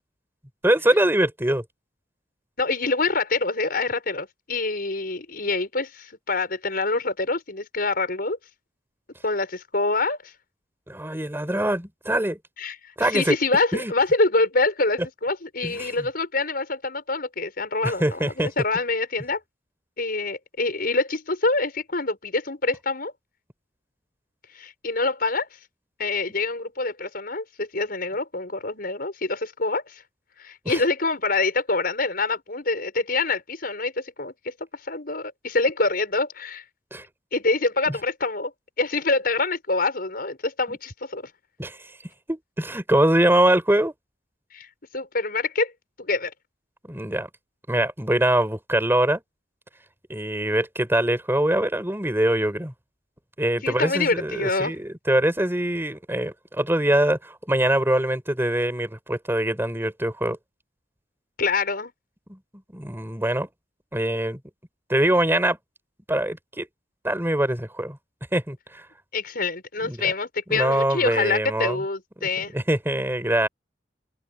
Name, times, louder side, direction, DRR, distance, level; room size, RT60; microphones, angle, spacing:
voice 1, 0.6-1.6 10.9-12.4 13.0-13.3 13.7-13.9 15.6-16.1 17.8-18.5 30.6-30.8 36.9-37.0 37.9-38.0 40.7-40.8 41.6-41.8 42.3-43.9 46.9-47.3 47.7-49.2 50.1-52.7 53.4-60.4 62.3-62.4 62.7-63.5 63.9-64.4 64.9-65.6 66.1-66.7 67.0-68.0 68.3-68.9 69.8-70.1 70.5-71.8 72.2-73.5, right 1 dB, 15° right, 4.3 m, -23 dB
voice 2, 2.6-8.4 9.2-10.3 12.6-19.4 20.0-23.1 24.5-25.5 26.0-30.0 30.4-34.5 34.9-36.6 37.3-38.5 38.8-41.3 44.5-44.7 44.9-45.7 46.0-46.3 53.6-54.8 61.4-61.9 69.1-72.5, left 3 dB, 55° left, 5.9 m, -26 dB
open air
head